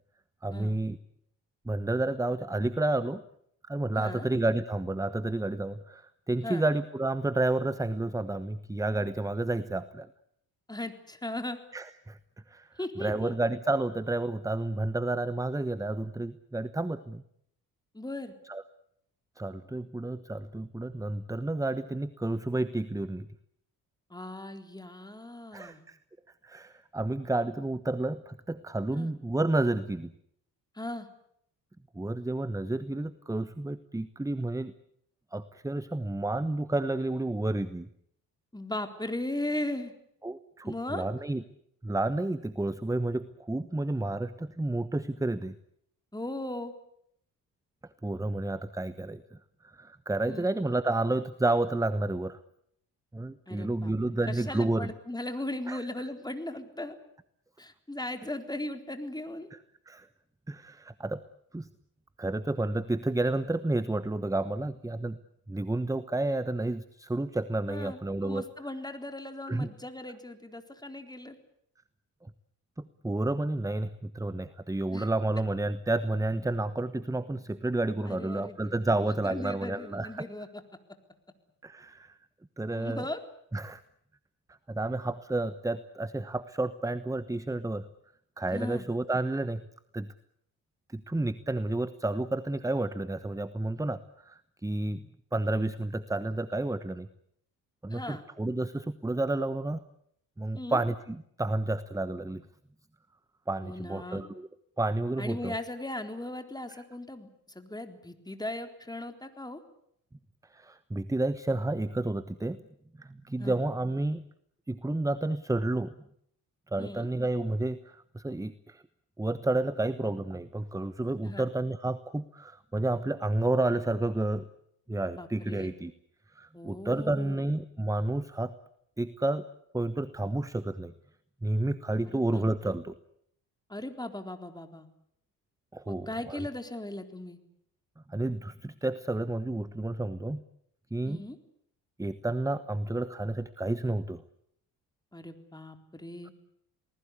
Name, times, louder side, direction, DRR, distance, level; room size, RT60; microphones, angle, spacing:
voice 1, 0.4-1.0 1.6-3.2 3.7-10.1 11.7-12.2 12.5-12.7 13.0-17.2 18.5-18.6 19.4-23.3 25.5-26.0 26.4-30.1 31.9-34.7 35.3-37.9 40.2-41.4 41.8-45.5 48.0-49.4 49.6-52.4 53.1-54.9 55.7-55.8 59.5-59.6 59.9-60.1 60.5-61.2 61.5-61.7 62.2-65.2 65.5-68.4 69.5-69.7 72.8-80.3 81.6-82.2 82.6-83.1 83.5-83.8 84.7-87.9 88.4-89.6 89.9-90.1 90.9-95.0 95.3-97.1 97.8-99.8 100.4-102.4 103.5-104.5 104.8-105.5 110.5-112.6 113.0-114.2 114.7-115.9 116.7-118.8 119.2-124.5 124.9-125.9 126.3-128.5 129.0-129.4 129.7-130.9 131.4-133.0 135.7-136.4 138.1-140.4 140.9-141.2 142.0-144.2, right 2 dB, 5° right, 15 dB, 1.1 m, -30 dB
voice 2, 3.9-4.3 6.4-6.6 10.7-11.6 12.8-13.4 17.9-18.3 24.1-25.8 28.9-29.1 30.7-31.1 38.5-39.9 40.6-41.1 46.1-46.7 50.3-50.5 53.5-53.9 54.3-57.0 57.6-59.5 67.7-71.4 74.9-75.1 78.1-80.6 82.7-83.2 88.5-88.9 97.9-98.2 100.5-100.8 103.6-104.2 105.2-109.6 113.4-113.6 116.8-117.1 121.2-121.5 125.1-125.7 126.5-127.5 132.1-132.7 133.7-134.9 135.9-137.4 141.0-141.4 145.1-146.3, left 1 dB, 10° left, 6 dB, 3.9 m, -38 dB
28.5 x 19.5 x 8.3 m, 0.72 s
hypercardioid pair, 50°, 44 cm